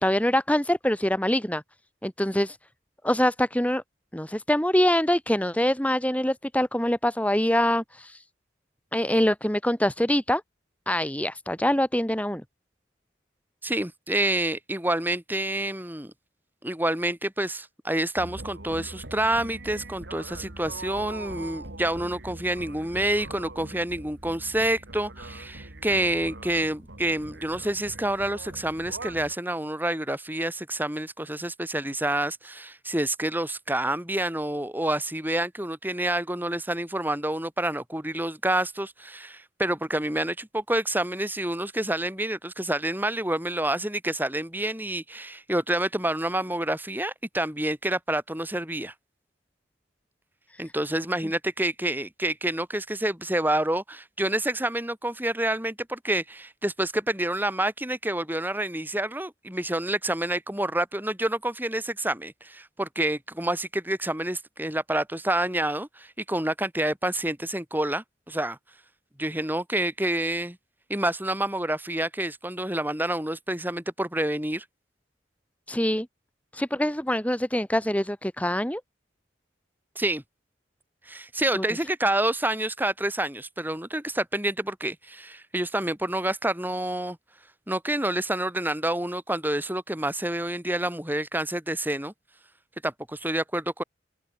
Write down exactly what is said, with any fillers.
todavía no era cáncer, pero sí era maligna. Entonces, o sea, hasta que uno no se esté muriendo y que no se desmaye en el hospital, como le pasó ahí a, e- en lo que me contaste ahorita, ahí hasta allá lo atienden a uno. Sí, eh, igualmente, mm, igualmente, pues ahí estamos con todos esos trámites, con toda esa situación. mm, Ya uno no confía en ningún médico, no confía en ningún concepto, que, que, que mm, yo no sé si es que ahora los exámenes que le hacen a uno, radiografías, exámenes, cosas especializadas, si es que los cambian o, o así vean que uno tiene algo, no le están informando a uno para no cubrir los gastos, pero porque a mí me han hecho un poco de exámenes y unos que salen bien y otros que salen mal, igual me lo hacen y que salen bien y, y otro día me tomaron una mamografía y también que el aparato no servía. Entonces, imagínate que, que, que, que no, que es que se, se varó. Yo en ese examen no confié realmente porque después que prendieron la máquina y que volvieron a reiniciarlo y me hicieron el examen ahí como rápido. No, yo no confié en ese examen porque como así que el examen, es, que el aparato está dañado y con una cantidad de pacientes en cola. O sea, yo dije, no, que, que, y más una mamografía que es cuando se la mandan a uno es precisamente por prevenir. Sí, sí, porque se supone que uno se tiene que hacer eso que cada año. Sí. Sí, ahorita Uy, dicen que cada dos años, cada tres años, pero uno tiene que estar pendiente porque ellos también por no gastar, no, no que no le están ordenando a uno cuando eso es lo que más se ve hoy en día en la mujer, el cáncer de seno, que tampoco estoy de acuerdo con.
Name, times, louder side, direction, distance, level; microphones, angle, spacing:
voice 1, 0.0-1.6 2.0-2.6 3.0-3.8 4.1-8.2 8.9-10.4 10.9-12.4 50.5-50.6 75.7-76.1 76.5-78.8 81.6-81.7, left 1 dB, 5° left, 2.1 m, -24 dB
voice 2, 13.6-16.1 16.6-48.9 50.6-68.6 69.2-70.6 70.9-74.6 79.9-80.2 81.0-87.2 87.7-92.1 92.8-93.8, right 1 dB, 10° right, 5.1 m, -28 dB
sound 1, 18.2-29.3, right 2 dB, 60° right, 3.2 m, -42 dB
head